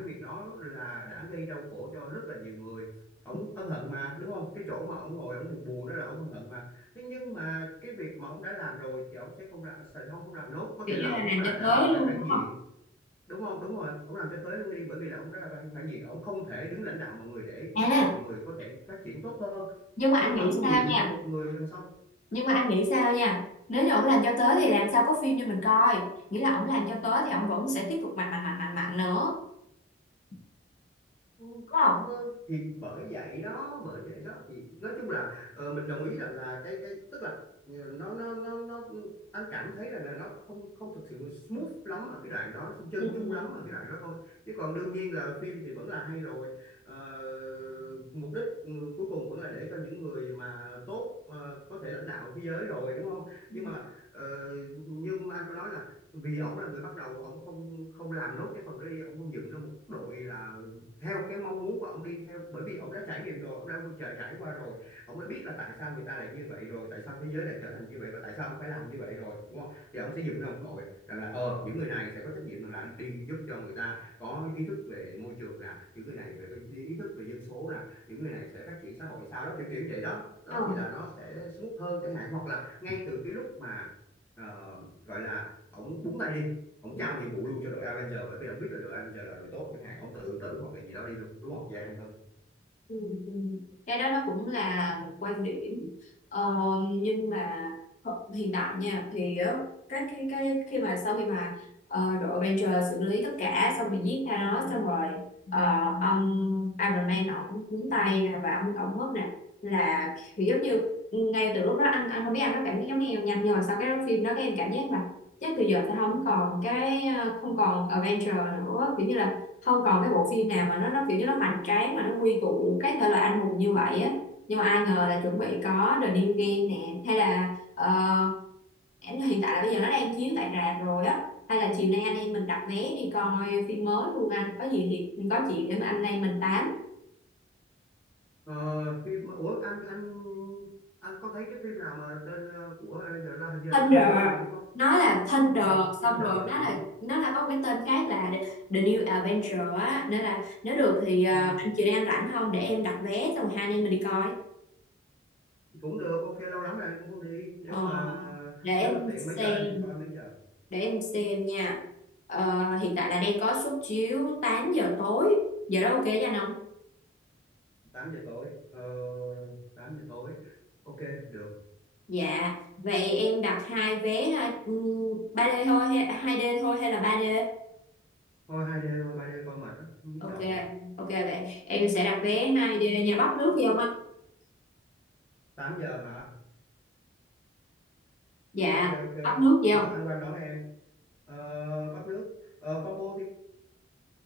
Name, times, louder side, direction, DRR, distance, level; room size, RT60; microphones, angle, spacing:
voice 1, 0.0-2.9 3.2-12.6 13.3-19.7 20.2-21.9 31.4-31.6 31.9-83.9 84.4-86.6 86.8-92.2 138.5-140.7 141.0-144.6 145.5-146.8 151.3-151.6 155.8-160.4 167.9-170.5 170.8-171.5 178.5-180.6 185.6-186.3 188.7-189.4 189.7-190.7 191.3-192.3 192.6-193.2, equal, 10° left, -6 dB, 0.8 m, -38 dB
voice 2, 10.9-12.4 17.8-18.1 20.0-21.0 22.3-23.4 23.7-29.4 31.7-32.0 43.0-43.5 53.5-53.7 80.5-80.8 86.9-87.0 92.9-95.9 96.3-97.7 98.0-99.6 99.9-101.5 101.9-109.3 109.6-115.1 115.4-124.2 124.5-128.4 129.0-136.7 143.7-144.4 144.7-154.4 157.7-158.2 158.6-159.8 160.7-161.8 162.3-165.4 165.7-166.6 172.1-172.5 172.8-177.5 180.2-183.9 188.5-188.9 189.2-189.9, left 1 dB, 40° left, 0 dB, 0.5 m, -27 dB
2.9 x 2.2 x 2.3 m, 0.77 s
head